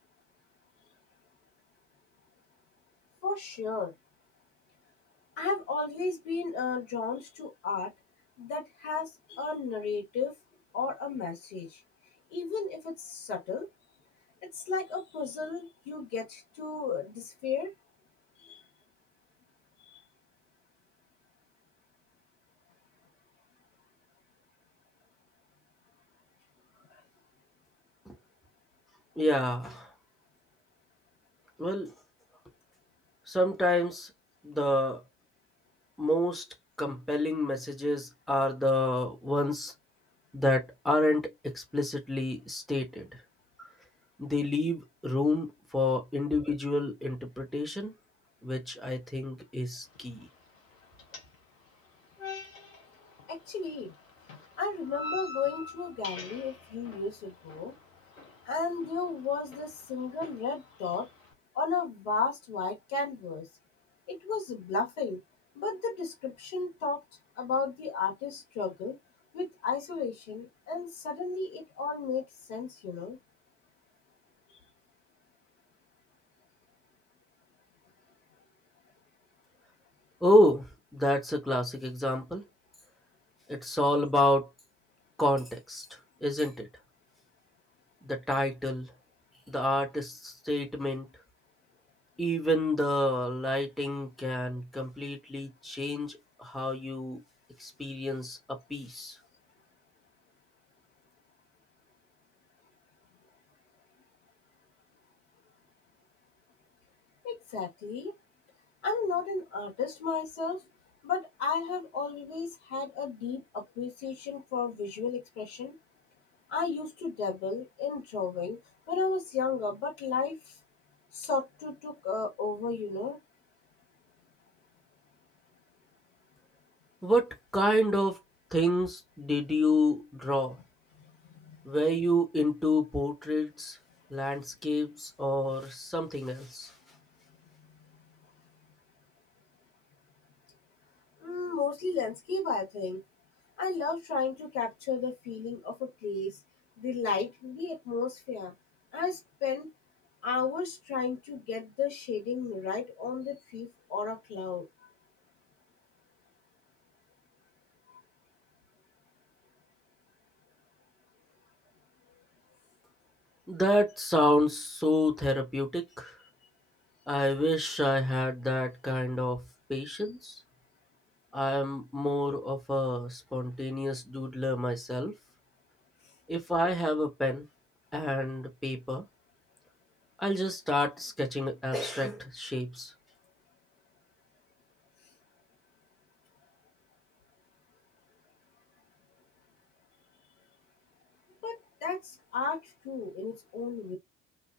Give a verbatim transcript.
For sure. I have always been uh, drawn to art that has a narrative or a message, even if it's subtle. It's like a puzzle you get to decipher. Yeah, well, sometimes the most compelling messages are the ones that aren't explicitly stated. They leave room for individual interpretation, which I think is key. Actually, I remember going to a gallery a few years ago, and there was this single red dot on a vast white canvas. It was bluffing, but the description talked about the artist's struggle with isolation, and suddenly it all made sense, you know. Oh, that's a classic example. It's all about context, isn't it? The title, the artist's statement, even the lighting can completely change how you experience a piece. Exactly. I'm not an artist myself, but I have always had a deep appreciation for visual expression. I used to dabble in drawing when I was younger, but life sort of took uh, over, you know. What kind of things did you draw? Were you into portraits, landscapes, or something else? Mm, mostly landscape, I think. I love trying to capture the feeling of a place, the light, the atmosphere. I spend hours trying to get the shading right on the tree or a cloud. That sounds so therapeutic. I wish I had that kind of patience. I am more of a spontaneous doodler myself. If I have a pen and paper, I'll just start sketching abstract shapes. But that's art too in its own way.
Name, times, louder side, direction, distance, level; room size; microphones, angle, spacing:
voice 1, 3.2-3.9 5.4-7.9 8.4-10.3 10.7-11.8 12.3-13.7 14.5-17.7 18.4-18.6 53.3-53.9 54.6-57.7 58.4-61.1 61.5-63.5 64.1-65.2 65.5-67.0 67.4-68.9 69.3-72.2 72.5-73.2 107.2-108.1 108.8-110.6 111.0-115.7 116.5-118.6 118.9-120.3 121.1-123.2 131.4-131.6 141.2-143.0 143.6-146.4 146.8-148.5 148.9-149.7 150.2-154.6 191.4-194.0, left 5 dB, 70° left, 1.5 m, -33 dB
voice 2, 29.2-29.9 31.6-31.9 33.3-34.1 34.4-35.0 36.0-36.4 36.8-39.7 40.3-43.1 43.6-43.7 44.2-47.9 48.4-50.3 80.2-80.6 80.9-82.4 83.5-84.5 85.2-85.8 86.2-86.7 88.0-88.9 89.5-91.1 92.2-97.2 97.6-99.2 127.0-128.2 128.5-130.5 131.6-133.8 134.1-136.7 163.5-166.2 167.1-169.4 169.7-170.3 171.3-175.1 176.3-177.4 177.9-179.0 180.2-182.9, left 1 dB, ahead, 1.0 m, -29 dB
sound 1, 49.8-61.3, left 3 dB, 85° left, 0.9 m, -46 dB
3.1 x 2.3 x 2.2 m
figure-of-eight pair, 50°, 39 cm